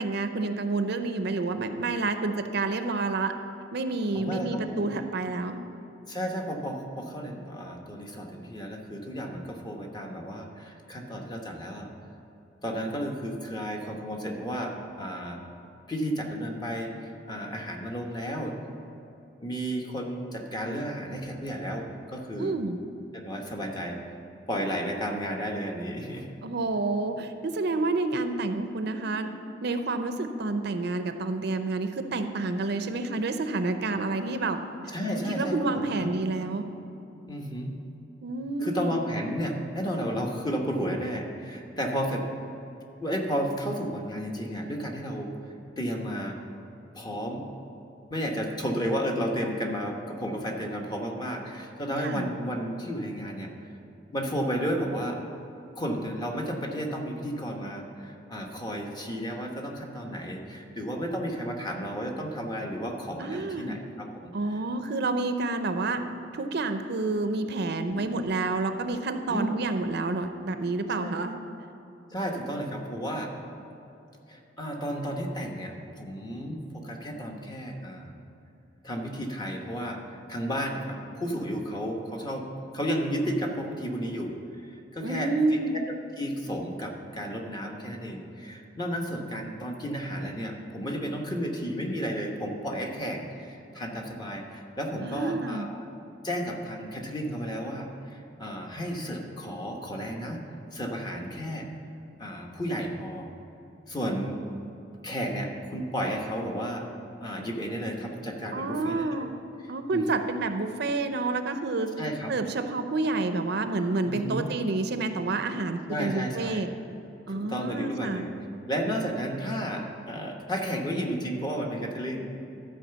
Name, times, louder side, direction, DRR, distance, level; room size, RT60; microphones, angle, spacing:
voice 1, 0.0-3.3 3.7-5.6 22.4-22.8 26.4-29.3 29.6-34.6 35.1-36.7 38.2-39.0 52.0-52.3 63.2-63.8 64.3-66.0 66.3-71.4 85.0-85.8 95.0-95.7 108.5-109.3 109.7-111.9 112.3-116.7 117.3-118.3, right 3 dB, 65° right, 8 dB, 0.6 m, -29 dB
voice 2, 4.1-4.8 6.1-11.9 12.6-15.4 15.9-18.6 19.4-22.5 23.1-24.0 24.5-26.2 34.9-36.1 37.3-37.7 38.6-42.3 43.0-45.3 45.8-46.4 46.9-47.4 48.1-53.5 54.1-55.2 55.7-64.3 69.3-69.5 71.0-71.1 72.1-73.3 74.3-78.2 78.8-80.0 80.3-82.4 82.7-84.3 84.6-85.6 85.9-95.9 96.2-100.4 100.7-101.7 102.2-103.3 103.9-104.4 105.0-106.8 107.2-109.3 109.9-110.0 112.0-112.3 114.0-114.5 115.9-116.6 117.3-118.3 118.7-122.3, equal, 25° left, 1 dB, 1.1 m, -32 dB
13.0 x 4.8 x 6.9 m, 2.9 s
head